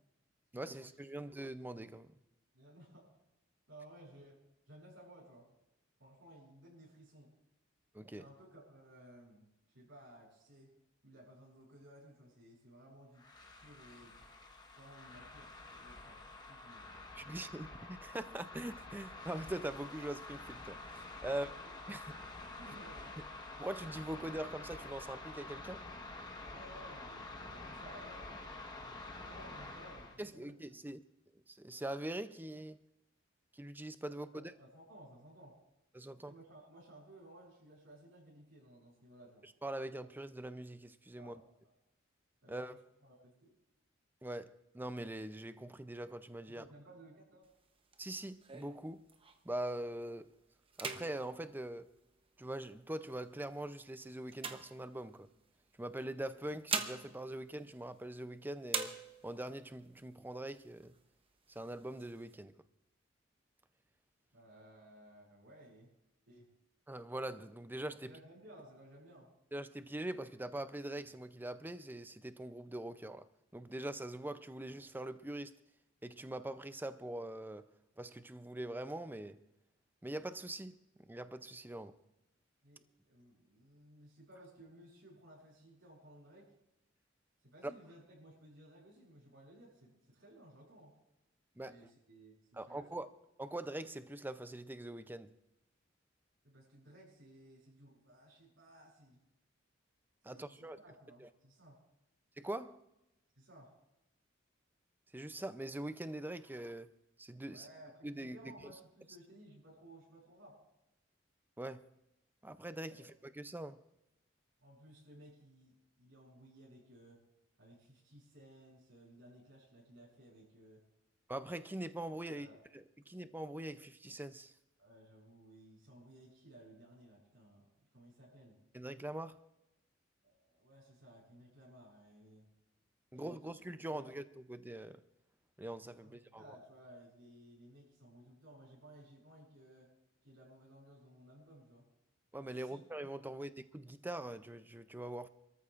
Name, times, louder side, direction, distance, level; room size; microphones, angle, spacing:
voice 1, 0.5-2.1 7.9-8.2 17.2-21.5 21.9-22.1 23.6-25.8 30.2-31.0 31.5-32.8 33.5-34.5 35.9-36.3 39.6-41.4 42.5-42.8 44.2-46.6 48.0-49.0 49.4-50.3 50.8-51.9 52.4-55.3 55.8-59.0 59.2-61.0 61.5-62.5 66.9-68.1 69.5-75.5 76.0-77.7 78.0-79.4 80.0-81.9 91.6-91.9 92.5-93.1 93.4-95.3 100.2-100.8 101.2-101.3 102.4-102.8 105.1-106.9 107.2-107.7 108.0-108.4 108.6-108.7 111.6-111.9 112.4-113.8 121.3-122.5 122.7-124.5 128.7-129.4 133.1-135.0 135.6-136.4 142.3-145.3, right 1 dB, 10° right, 0.5 m, -43 dB
voice 2, 2.5-3.2 3.7-4.4 4.7-5.5 6.0-7.3 8.1-9.5 9.7-10.7 11.0-13.2 13.6-14.2 14.8-17.3 21.2-21.7 22.6-23.4 26.5-28.3 28.8-30.6 34.1-35.5 36.3-39.5 41.2-41.7 42.4-43.6 46.5-47.5 64.3-65.9 66.3-66.5 68.0-69.3 82.6-86.5 87.4-90.9 91.6-93.1 96.4-99.2 100.2-101.8 103.4-103.7 107.5-110.6 112.9-113.0 114.6-117.2 117.6-120.8 122.3-122.6 124.8-128.6 130.2-132.4 133.1-133.4 133.9-134.1 136.0-139.9 140.2-141.8 142.5-142.8, right 1 dB, 75° right, 7.4 m, -58 dB
Chasing monster, 13.1-30.2, left 2 dB, 20° left, 1.2 m, -49 dB
sound 1, 47.4-49.6 50.1-50.3 50.7-52.6 53.3-55.4 56.3-58.3 58.6-59.5 60.0-60.1 60.3-61.0 61.5-62.4, right 5 dB, 30° right, 0.9 m, -43 dB
29.0 x 13.5 x 2.5 m
head